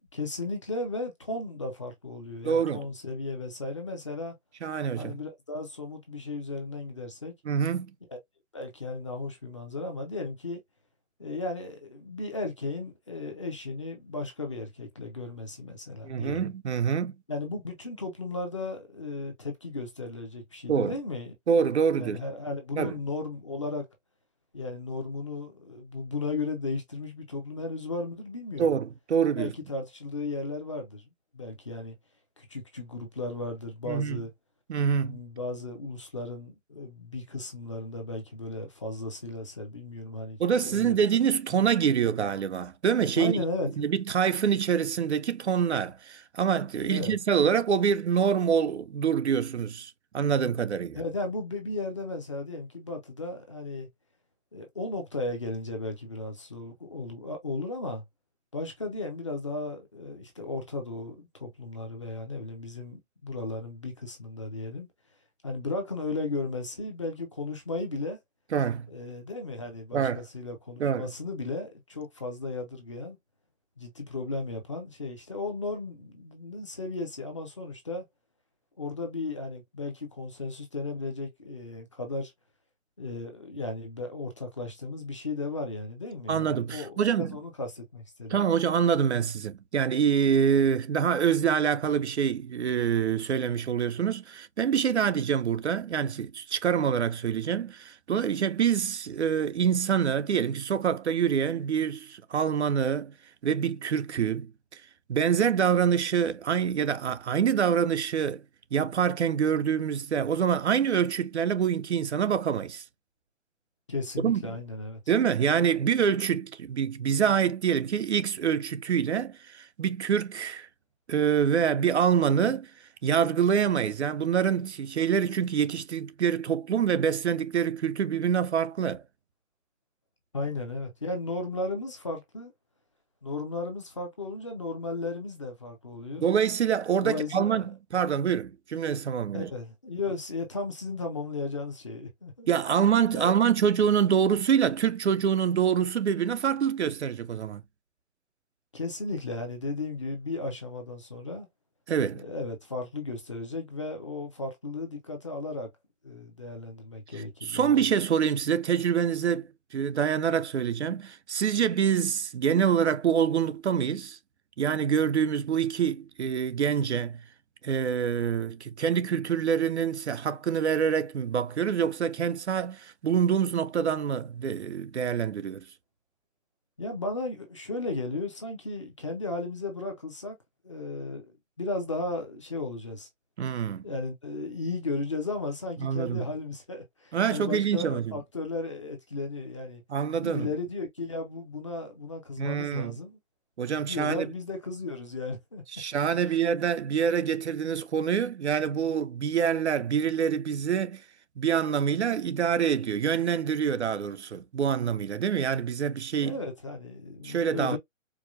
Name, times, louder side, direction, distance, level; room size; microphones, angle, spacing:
voice 1, 0.1-4.3 5.0-7.3 8.1-8.2 8.5-10.6 11.2-16.5 17.3-21.3 21.9-23.9 24.5-28.8 29.4-31.9 32.4-34.3 34.9-41.0 41.6-41.7 43.2-43.7 46.8-47.2 50.9-53.9 54.5-58.0 58.5-64.9 65.4-68.2 68.9-73.2 73.8-78.0 78.8-82.3 83.0-88.4 113.9-115.0 130.3-132.5 133.2-136.3 137.0-137.7 139.3-142.5 143.1-143.3 148.7-151.5 152.1-155.7 156.0-157.9 176.8-180.4 180.6-183.1 183.8-189.8 190.2-193.2 193.8-195.6 196.2-196.3 206.2-207.8, left 3 dB, 25° left, 0.6 m, -35 dB
voice 2, 2.4-2.9 4.6-5.2 7.5-7.9 16.0-17.1 20.7-20.9 21.5-22.2 22.8-22.9 28.6-29.5 33.9-34.2 34.7-35.2 40.4-43.4 43.8-51.0 68.5-68.9 69.9-70.2 70.8-71.1 86.3-87.3 88.3-103.1 103.4-104.8 105.1-108.4 108.7-112.8 114.2-114.4 115.1-120.7 121.1-122.7 123.0-129.0 136.2-139.5 142.5-147.6 151.9-152.2 157.1-164.2 164.6-167.2 167.6-175.7 183.4-183.9 185.8-186.3 187.1-188.2 189.9-190.5 192.4-192.9 193.6-194.3 195.7-201.0 201.4-206.4 207.2-207.8, right 8 dB, 60° right, 0.5 m, -26 dB
4.7 x 2.1 x 2.4 m
hypercardioid pair, 160°, 40 cm